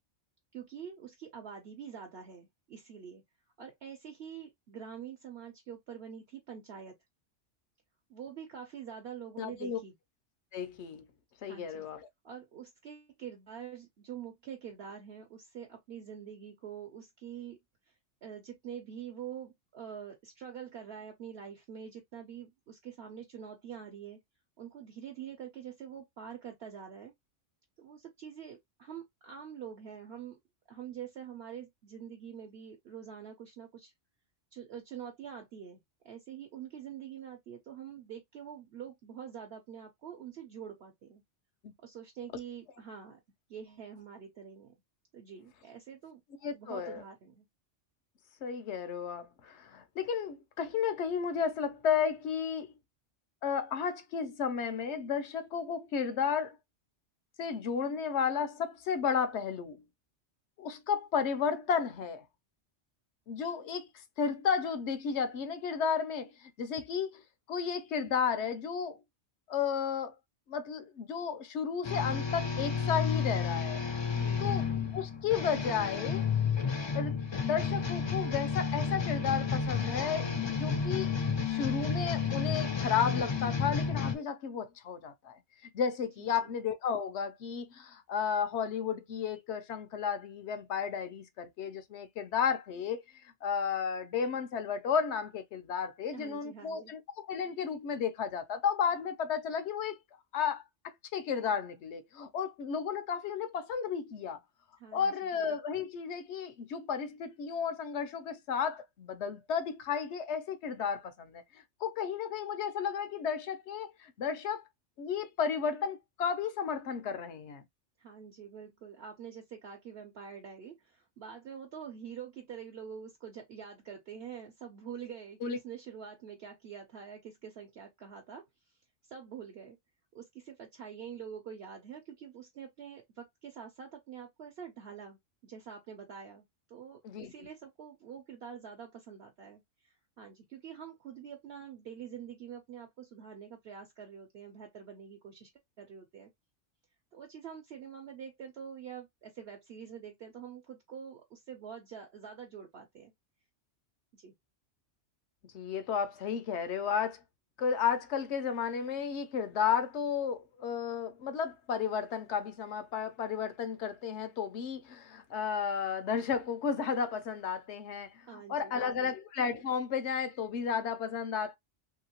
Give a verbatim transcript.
क्योंकि उसकी आबादी भी ज़्यादा है, इसीलिए। और ऐसे ही ग्रामीण समाज के ऊपर बनी थी पंचायत, वो भी काफ़ी ज़्यादा लोगों ने ज़्यादा लोग देखी। देखी, सही हाँ कह रहे जी, हो आप। और उसके किरदार जो मुख्य किरदार हैं, उससे अपनी ज़िंदगी को उसकी अ, जितने भी वो अ, स्ट्रगल कर रहा है अपनी लाइफ़ में, जितना भी उसके सामने चुनौतियाँ आ रही हैं, उनको धीरे-धीरे करके जैसे वो पार करता जा रहा है, तो वो सब चीज़ें हम आम लोग हैं, हम हम जैसे हमारे ज़िंदगी में भी रोज़ाना कुछ ना कुछ चु अ, चुनौतियाँ आती हैं, ऐसे ही उनकी ज़िंदगी में आती है, तो हम देख के वो लोग बहुत ज़्यादा अपने आप को उनसे जोड़ पाते हैं और सोचते हैं कि हाँ, ये है हमारी तरह ही है। तो जी, ऐसे तो ये तो बहुत है। उदाहरण हैं। सही कह रहे हो आप। लेकिन कहीं न कहीं मुझे ऐसा लगता है कि अ, आज के समय में दर्शकों को किरदार से जोड़ने वाला सबसे बड़ा पहलू, उसका परिवर्तन है। जो एक स्थिरता जो देखी जाती है ना किरदार में, जैसे कि कोई एक किरदार है जो अ, मतलब जो शुरू से अंत तक एक सा ही रह रहा है, हुँ। तो उसकी बजाय र दर्शकों को वैसा ऐसा किरदार पसंद है, जो कि शुरू में उन्हें खराब लगता था, लेकिन आगे जाके वो अच्छा हो जाता है। जैसे कि जी। आपने देखा होगा कि अ, हॉलीवुड की एक श्रृंखला थी वैम्पायर डायरीज़ करके, जिसमें एक किरदार थे अ, डेमन सेल्वाटोर नाम के किरदार थे, हाँ जी, हाँ जिन्होंको जी। जिनको विलेन के रूप में देखा जाता था और बाद में पता चला कि वो एक अ, अच्छे किरदार निकले और लोगों ने काफ़ी उन्हें पसंद भी किया। हाँ और जी। वही चीज़ है कि जो परिस्थितियों और संघर्षों के साथ बदलता दिखाई दे, ऐसे किरदार पसंद हैं। को कहीं न कहीं मुझे ऐसा लग रहा है कि दर्शकें दर्शक ये परिवर्तन का भी समर्थन कर रहे हैं। हाँ जी, बिल्कुल। आपने जैसे कहा कि वैम्पायर डायरी, बाद में वो तो हीरो की तरह ही लोग उसको ज याद करते हैं, सब भूल गए कि उसने शुरुआत में क्या किया था या किसके संग क्या कहा था, सब भूल गए। उसकी सिर्फ़ अच्छाइयाँ ही लोगों को याद हैं क्योंकि उसने अपने वक़्त के साथ-साथ अपने आप को ऐसा ढाला, जैसा आपने बताया, तो जी, जी। इसीलिए सबको वो किरदार ज़्यादा पसंद आता है। हाँ जी, क्योंकि हम खुद भी अपना डेली ज़िंदगी में अपने आप को सुधारने का प्रयास कर रहे होते हैं, बेहतर बनने की कोशिश कर रहे होते हैं। तो वो चीज़ हम सिनेमा में देखते हैं तो या ऐसे वेब सीरीज़ में देखते हैं तो हम खुद को उससे बहुत जा ज़्यादा जोड़ पाते हैं। जी। जी, ये तो आप सही कह रहे हो। आजकल आजकल के ज़माने में ये किरदार तो अ, मतलब परिवर्तन का भी समा प परिवर्तन करते हैं तो भी अ, दर्शकों को ज़्यादा पसंद आते हैं हाँ और जी। अलग-अलग प्लेटफ़ॉर्म पे जाएँ तो भी ज़्यादा पसंद आ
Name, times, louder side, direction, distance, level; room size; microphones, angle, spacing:
voice 1, 0.5-3.2 3.6-7.0 8.1-9.9 11.5-11.8 12.2-17.6 18.2-24.2 24.6-27.1 27.8-30.4 30.7-33.9 34.5-41.2 41.8-43.2 43.5-44.7 45.1-46.2 46.5-47.5 74.2-74.5 86.2-86.5 96.1-96.9 104.8-105.3 118.0-128.5 129.1-129.8 130.1-139.6 140.2-145.5 145.8-146.3 147.1-153.1 154.1-154.3 168.3-169.1, right 8 dB, 65° right, 0.9 m, -46 dB
voice 2, 9.4-9.8 10.5-11.1 11.4-12.0 41.6-41.7 46.4-47.0 48.4-52.7 53.4-56.6 57.4-59.8 60.6-62.2 63.3-63.9 64.2-67.2 67.5-69.0 69.5-70.1 70.5-73.8 74.4-74.7 74.9-76.3 76.9-81.1 81.5-85.4 85.7-93.0 93.4-100.0 100.3-104.4 104.9-111.4 111.8-114.6 115.0-117.7 125.4-125.6 137.0-137.3 155.5-157.2 157.6-171.6, left 7 dB, 75° left, 0.9 m, -33 dB
sound 1, 71.8-84.2, left 6 dB, 45° left, 0.3 m, -31 dB
3.0 x 2.8 x 2.9 m
omnidirectional pair, 1.2 m